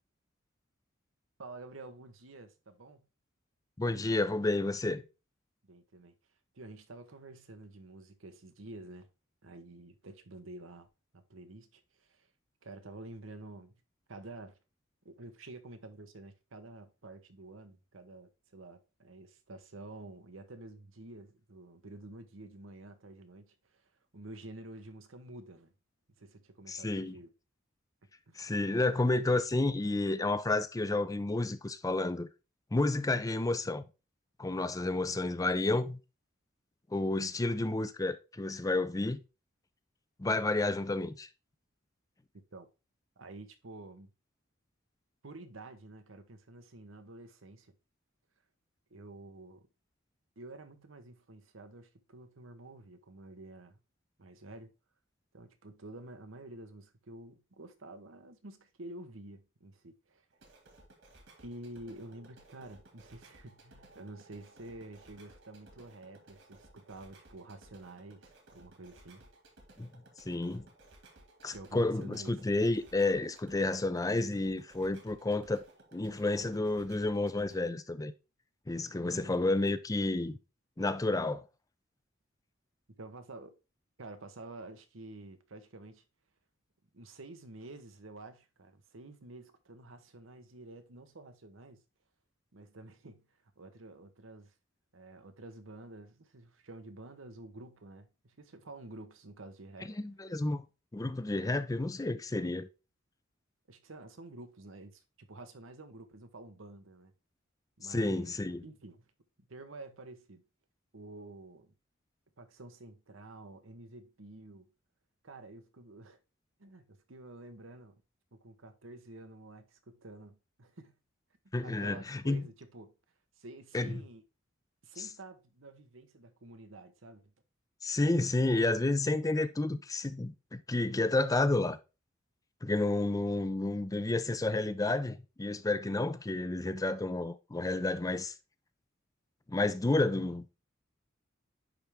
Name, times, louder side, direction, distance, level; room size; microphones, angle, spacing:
voice 1, 1.4-3.1 5.6-6.1 6.5-9.1 9.4-10.9 11.1-12.3 12.6-13.8 14.1-14.5 15.0-25.7 26.1-27.3 28.0-28.4 42.3-42.7 43.2-44.1 45.2-47.7 48.9-49.7 50.4-53.8 54.2-54.7 55.3-60.2 61.4-69.3 71.5-72.3 79.0-79.3 83.0-83.6 84.0-86.0 86.9-91.8 92.5-93.2 93.6-94.5 94.9-100.0 103.7-107.1 107.8-108.3 108.6-109.1 109.4-110.4 110.9-111.7 112.4-114.7 115.2-116.2 116.6-118.0 118.3-121.0 121.4-122.9 123.4-124.2 124.8-127.3, right 2 dB, 90° right, 1.0 m, -49 dB
voice 2, 3.8-5.0 26.7-27.2 28.4-32.3 32.7-33.8 34.4-36.0 36.9-39.2 40.2-41.3 69.8-69.9 70.3-70.7 71.4-75.6 75.9-78.1 78.7-80.4 80.8-81.4 100.0-100.7 100.9-102.7 107.9-108.6 121.5-122.4 123.7-124.0 127.8-131.8 132.6-138.3 139.5-140.4, left 2 dB, 20° left, 0.5 m, -30 dB
sound 1, 60.3-77.6, right 2 dB, 70° right, 2.0 m, -59 dB
9.9 x 3.4 x 3.5 m
head